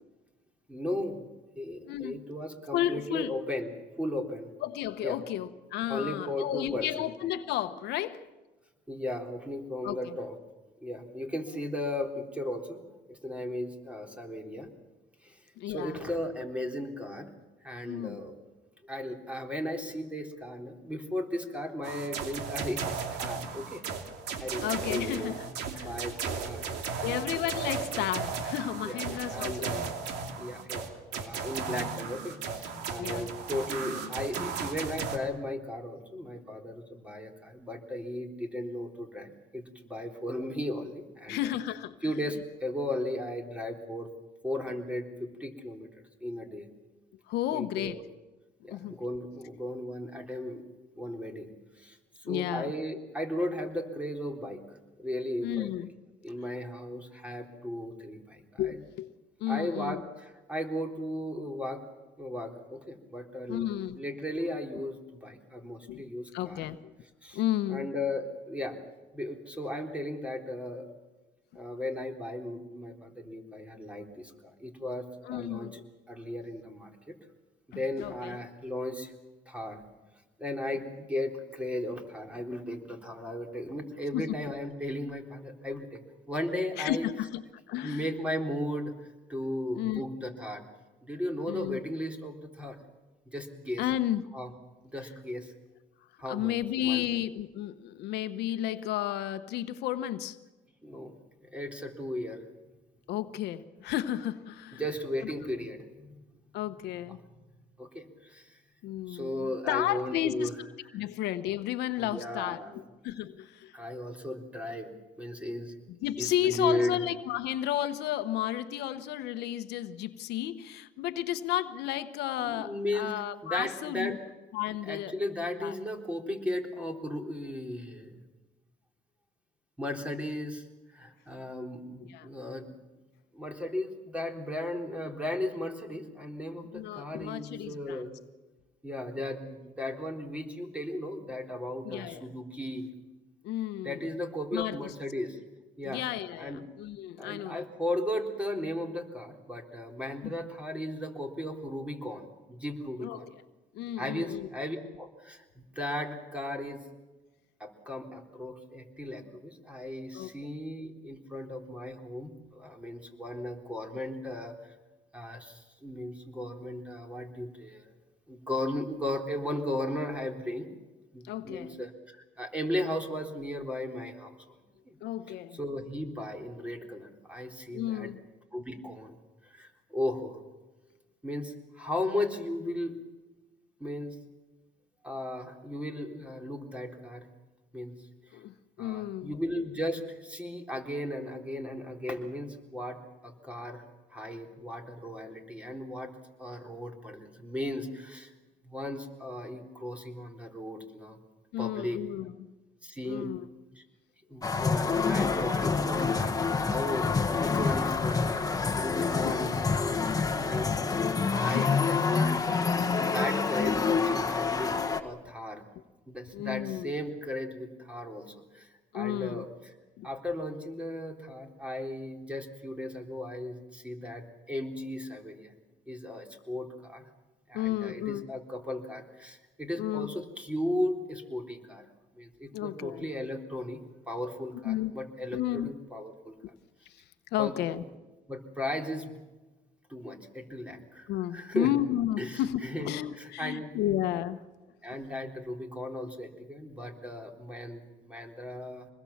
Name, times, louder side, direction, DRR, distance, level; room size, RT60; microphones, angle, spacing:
voice 1, 0.7-1.2 1.6-3.7 4.0-4.5 5.0-5.2 5.9-7.1 8.9-10.4 10.8-14.7 15.2-15.4 15.7-17.3 17.6-18.3 18.8-23.8 24.4-25.3 25.8-27.2 28.8-29.8 30.4-30.8 31.1-41.4 42.0-44.1 44.4-45.9 46.2-46.7 47.5-48.0 48.6-50.6 51.0-51.5 51.8-55.7 56.2-58.8 59.5-61.8 62.2-63.7 63.9-66.7 67.2-67.4 67.7-68.8 69.1-70.9 71.5-75.8 76.1-77.1 77.7-79.1 79.5-79.8 80.4-86.0 86.3-87.1 87.8-90.6 91.0-92.8 93.3-93.9 94.3-94.5 94.8-95.5 96.2-96.6 96.8-97.1 100.8-101.1 101.4-102.4 104.8-106.2 107.8-108.6 109.1-110.5 112.0-112.8 113.7-115.7 116.2-117.0 122.4-123.1 123.4-124.2 124.9-128.2 129.8-130.6 130.9-132.7 133.3-138.1 138.8-142.9 143.8-145.4 145.8-146.0 146.4-146.6 147.2-153.3 154.0-156.9 157.6-164.7 165.1-168.0 168.3-170.7 171.1-174.3 174.9-175.0 175.5-178.1 178.5-179.2 179.4-180.4 181.2-183.0 183.8-184.2 185.0-187.3 187.7-188.1 188.8-193.8 194.1-196.1 196.4-198.3 198.6-201.2 201.6-202.0 202.8-203.3 203.7-203.8 204.3-208.4 208.8-210.8 211.3-215.6 216.1-219.7 220.0-225.5 225.9-227.0 227.5-231.9 232.1-233.8 234.1-236.4 237.4-237.8 238.3-239.2 239.9-241.7 242.2-243.7 244.8-248.9, left 1 dB, 5° right, 3 dB, 3.7 m, -36 dB
voice 2, 1.9-2.2 2.7-3.4 4.6-8.3 9.8-10.1 15.6-16.0 17.8-18.2 24.6-25.4 25.7-25.9 27.0-29.9 33.0-33.3 41.3-42.0 47.3-48.0 48.7-49.0 52.2-52.7 55.4-55.9 58.6-59.1 59.4-60.0 63.5-64.0 65.9-66.0 66.3-66.9 67.3-67.9 75.2-75.8 78.0-78.4 84.1-84.2 86.8-87.4 87.7-88.1 89.8-90.0 91.5-91.8 93.8-94.2 96.3-100.4 103.1-104.8 106.5-107.2 108.8-110.5 110.9-113.7 116.0-124.2 124.5-125.1 125.6-125.7 132.1-132.3 136.7-138.1 141.8-142.2 143.4-144.0 144.5-144.9 145.8-147.6 150.2-150.3 153.0-153.3 153.7-154.5 160.1-160.3 171.2-171.8 175.0-175.6 177.7-178.2 188.3-189.3 201.5-202.5 203.0-203.4 209.2-209.3 211.4-211.8 212.5-212.9 213.6-214.0 216.3-216.9 218.9-219.5 220.0-220.1 227.5-228.3 229.8-230.1 232.5-233.1 234.6-234.9 235.3-235.7 236.9-237.0 237.3-237.8 241.1-244.4, left 13 dB, 80° left, 11 dB, 1.1 m, -32 dB
sound 1, 21.8-35.2, right 5 dB, 85° right, 2.8 m, -35 dB
sound 2, 204.4-215.0, left 5 dB, 20° left, 1.6 m, -27 dB
26.0 x 21.0 x 7.2 m, 1.2 s
cardioid pair, 110°, 17 cm